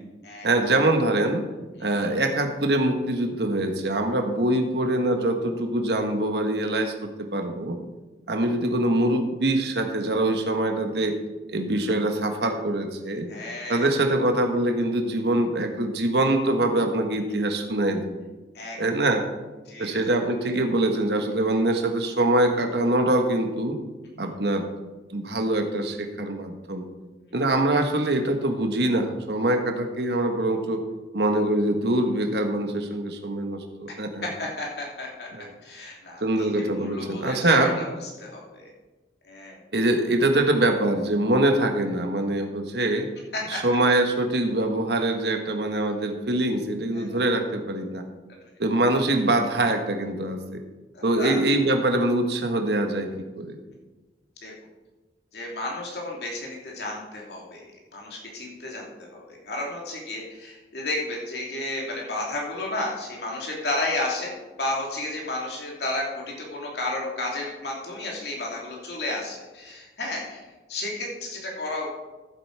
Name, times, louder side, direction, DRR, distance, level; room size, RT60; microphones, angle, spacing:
voice 1, 0.4-1.5 1.8-7.8 8.3-11.2 11.5-13.3 13.7-18.2 18.8-19.2 19.8-23.8 24.2-24.7 25.1-26.9 27.3-30.8 31.1-34.3 35.3-35.5 36.2-37.8 39.7-43.1 43.5-48.1 48.6-50.6 51.0-53.6, right 1 dB, 65° right, 5 dB, 1.3 m, -24 dB
voice 2, 13.3-13.9 18.5-18.8 19.7-20.0 34.2-35.3 35.6-37.9 38.2-38.7 39.2-39.6 43.3-43.8 46.9-47.1 50.9-51.4 54.4-54.5 55.3-58.8 59.1-70.4 70.7-71.9, left 2 dB, 65° left, -2 dB, 2.7 m, -32 dB
13.5 x 7.9 x 4.7 m, 1.2 s
head